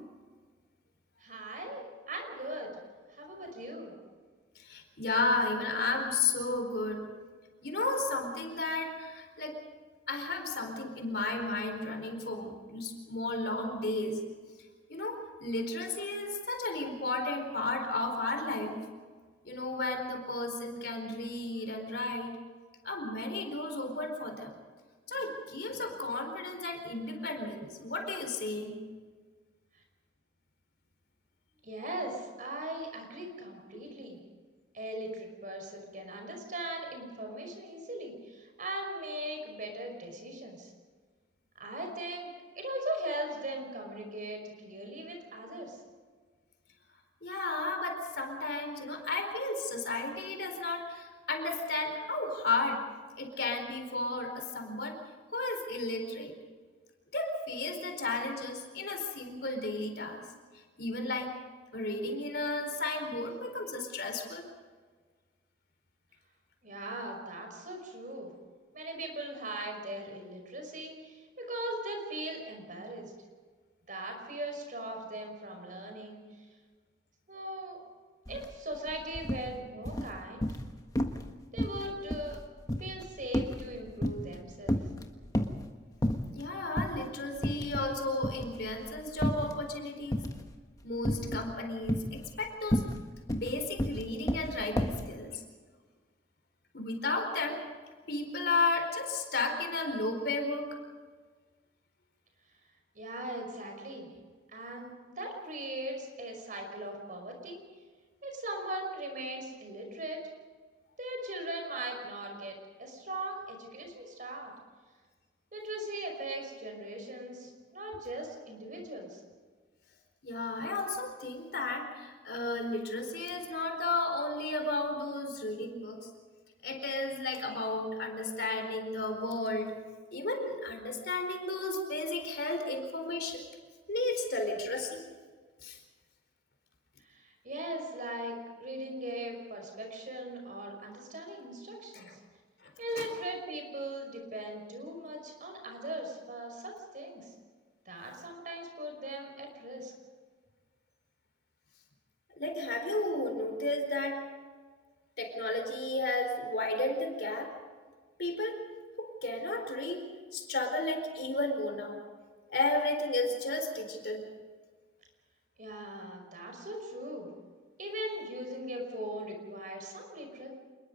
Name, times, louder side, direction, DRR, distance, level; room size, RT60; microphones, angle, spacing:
voice 1, 1.2-2.7 3.1-3.9 31.6-34.2 34.7-40.7 41.6-45.8 66.6-68.3 68.7-73.1 73.9-76.2 77.3-77.8 78.3-80.5 81.5-82.4 82.8-84.8 102.9-104.1 104.5-107.6 108.2-110.2 111.0-114.5 115.5-119.2 137.1-142.1 142.8-147.3 147.9-149.9 165.6-167.3 167.8-170.5, right 1 dB, 45° right, 3 dB, 5.5 m, -39 dB
voice 2, 4.6-7.1 7.6-9.6 10.1-14.2 14.9-18.8 19.4-22.3 22.8-24.5 25.1-28.8 47.2-52.8 53.2-55.0 55.3-56.3 57.1-60.2 60.8-61.3 61.7-64.5 86.3-90.2 90.8-92.8 93.3-95.4 96.7-97.6 98.1-100.7 120.2-126.1 126.6-129.7 130.1-133.4 133.9-135.0 135.6-135.8 141.9-142.0 152.4-154.2 155.2-157.5 158.2-158.6 159.0-160.0 160.3-162.0 162.5-164.3, left 2 dB, 60° left, 4 dB, 4.3 m, -33 dB
sound 1, 78.3-78.4 78.7-79.5 79.8-80.7 80.9-81.3 81.6-84.4 84.7-85.6 86.0-86.4 86.8-86.9 87.4-87.9 88.2-89.6 90.1-90.5 91.0-91.5 91.8-95.1, equal, 20° left, 1.5 m, -31 dB
27.5 x 21.5 x 5.3 m, 1.5 s
head